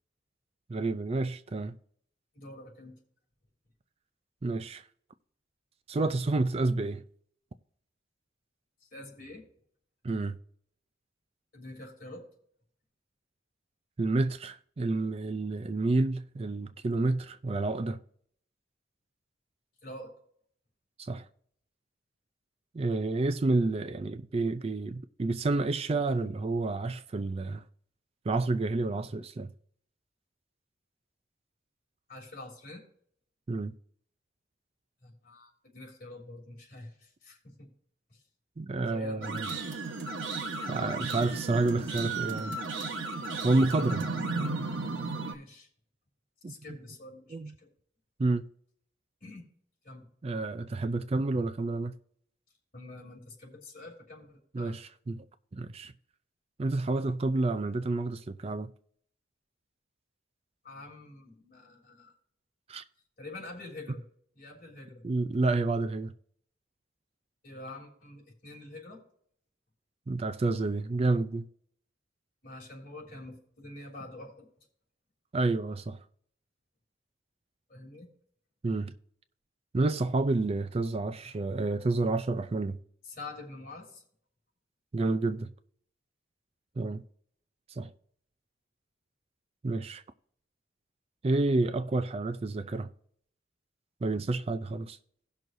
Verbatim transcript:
غريبة، ماشي تمام. دورك انت. ماشي. سرعة السفن بتتقاس بإيه؟ استاذ بايه؟ مم. اديني كده اختيارات. المتر، الم... ال- الميل، الكيلومتر، ولا العقدة؟ العقد. صح. إيه اسم ال... يعني بي... بي... بيتسمى إيه الشاعر اللي هو عاش في ال- في العصر الجاهلي والعصر الإسلامي؟ عايش في العصرين. مم. اديني اختيارات برضه مش عارف. تخيل. آه... مش ع- مش عارف الصراحة أجيب لك اختيارات إيه يعني. هو المخضرم. ماشي. سكيب السؤال مش مشكلة. مم. كمل. آه... تحب تكمل ولا أكمل أنا؟ لما ما انت سكبت السؤال فكمل انت. ماشي. مم. ماشي. أنت تحولت القبلة من بيت المقدس للكعبة؟ عام آه، تقريبا قبل الهجرة. هي قبل الهجرة. لا، هي بعد الهجرة. يبقى عام اتنين الهجرة. أنت عرفتها إزاي دي؟ جامد دي. ما عشان هو كان المفروض ان هي بعد احد. أيوه صح. فاهمني. مم. من الصحابي اللي اهتز عرش آه، اهتز العرش الرحمن له؟ سعد بن معاذ. جامد جدا. تمام. صح. ماشي. ايه أقوى الحيوانات في الذاكرة؟ ما بينساش حاجة خالص.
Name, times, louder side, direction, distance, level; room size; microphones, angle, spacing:
voice 1, 0.7-1.8 4.4-4.8 5.9-7.0 10.0-10.4 14.0-18.0 21.0-21.3 22.7-27.6 28.3-29.5 33.5-33.7 38.6-39.4 40.7-42.6 43.4-44.0 46.4-46.5 47.3-47.5 48.2-48.4 50.2-51.9 54.5-55.2 55.5-55.9 56.6-58.7 62.7-62.8 65.0-66.1 70.1-71.5 75.3-76.0 78.6-78.9 79.7-82.8 84.9-85.5 86.8-87.0 87.7-87.9 89.6-90.0 91.2-92.9 94.0-95.0, right 2 dB, 30° right, 0.4 m, -29 dB
voice 2, 2.3-2.9 8.8-9.4 11.5-12.3 19.8-20.1 32.1-32.9 35.0-37.7 38.1-38.2 38.8-39.4 45.2-45.7 46.5-47.7 49.2-49.4 49.8-50.1 52.7-54.7 60.6-62.1 63.2-64.0 64.3-65.1 67.4-69.0 72.4-74.5 77.7-78.1 83.0-84.0, left 2 dB, 50° left, 3.2 m, -46 dB
Galaxian Arcade Game, 39.2-45.3, right 3 dB, 85° right, 1.1 m, -34 dB
18.0 x 6.2 x 2.6 m
head